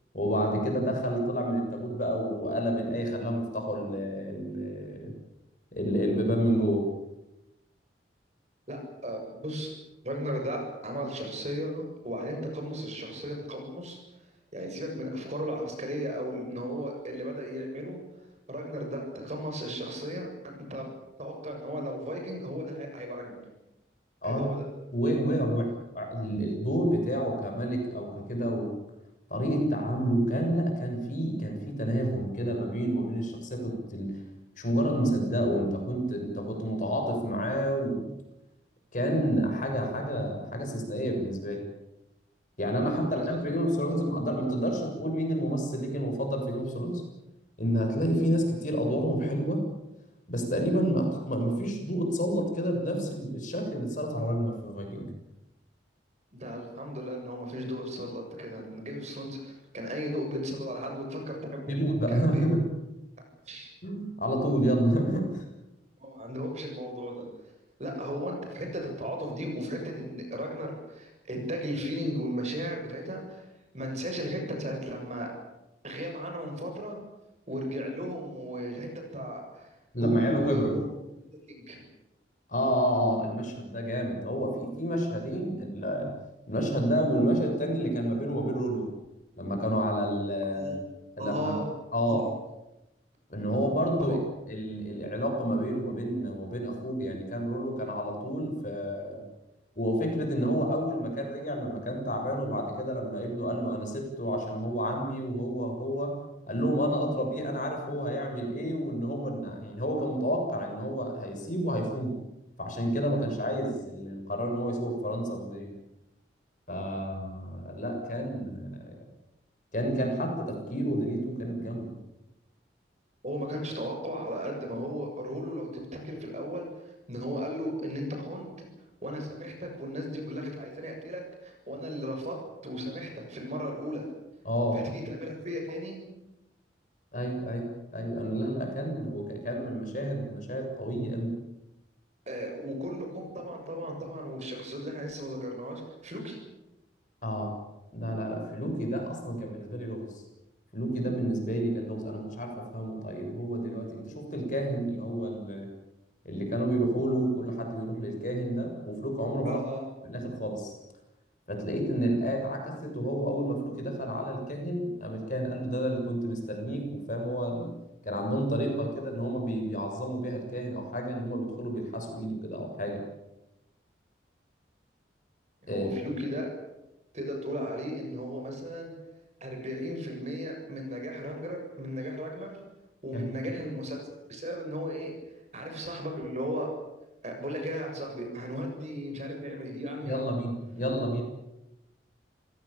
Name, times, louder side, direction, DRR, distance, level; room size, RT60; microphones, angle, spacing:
voice 1, 0.1-5.1 5.7-7.0 24.2-24.5 24.9-28.8 29.3-34.1 34.6-38.1 38.9-41.7 42.6-47.0 47.6-49.6 50.3-55.1 61.7-62.7 63.8-65.4 79.9-80.7 82.5-86.1 86.5-88.9 89.4-90.8 91.2-91.5 91.9-92.2 93.3-94.2 94.5-99.3 99.8-106.2 106.5-112.2 112.6-115.8 116.7-119.0 119.7-122.0 134.5-134.9 137.1-141.4 147.2-147.6 147.9-150.2 150.7-155.7 156.2-159.6 160.0-160.7 161.5-167.8 168.1-173.0 175.7-175.9 183.1-183.2 190.1-191.2, equal, 45° left, 3 dB, 6.9 m, -30 dB
voice 2, 8.7-9.7 10.0-14.0 14.5-18.0 18.5-20.9 21.2-23.4 24.2-24.6 42.8-43.4 43.9-44.0 56.3-61.8 62.1-62.4 63.5-63.7 66.0-67.3 67.8-73.5 73.7-75.3 75.8-77.0 77.5-79.7 80.0-80.9 81.3-81.8 90.5-90.8 91.2-91.7 92.1-92.3 94.0-94.2 123.2-128.5 129.0-132.4 132.6-134.1 134.7-136.0 142.3-146.4 159.4-159.9 175.6-176.5 177.1-178.9 179.4-182.6 183.0-184.0 184.3-185.1 185.5-186.7 187.2-190.4, equal, 40° right, 3 dB, 7.6 m, -35 dB
29.0 x 17.0 x 8.8 m, 0.92 s
head